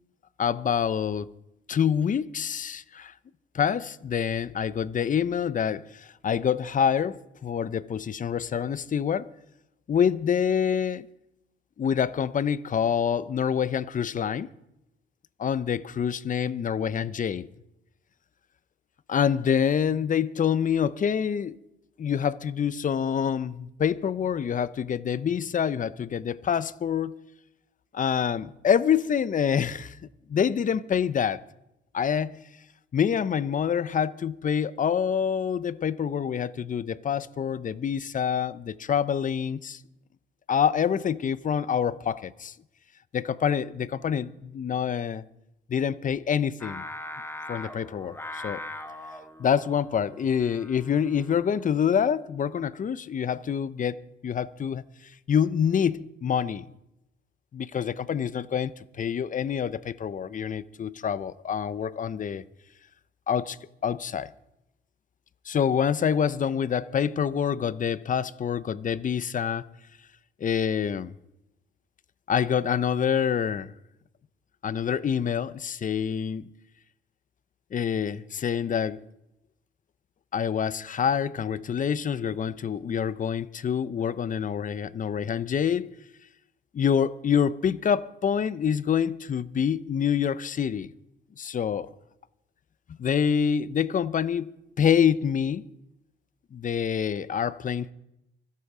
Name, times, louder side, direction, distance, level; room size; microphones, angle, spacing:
voice 1, 0.4-1.3 1.7-3.1 3.5-9.3 9.9-11.1 11.8-14.5 15.4-17.5 19.1-21.6 22.0-27.2 27.9-30.0 30.3-31.4 31.9-32.4 32.9-39.8 40.5-42.5 43.1-45.2 45.7-46.8 47.5-48.6 49.4-56.7 57.5-62.4 63.3-63.6 63.8-64.3 65.5-69.6 70.4-71.1 72.3-73.7 74.6-76.5 77.7-79.0 80.3-86.0 86.7-90.9 91.4-91.9 93.0-94.5 94.8-95.6 96.5-97.9, left 8 dB, 40° left, 0.7 m, -26 dB
Singing, 46.6-51.8, left 2 dB, 10° left, 1.4 m, -41 dB
25.0 x 8.5 x 4.9 m
cardioid pair, 90°, 20 cm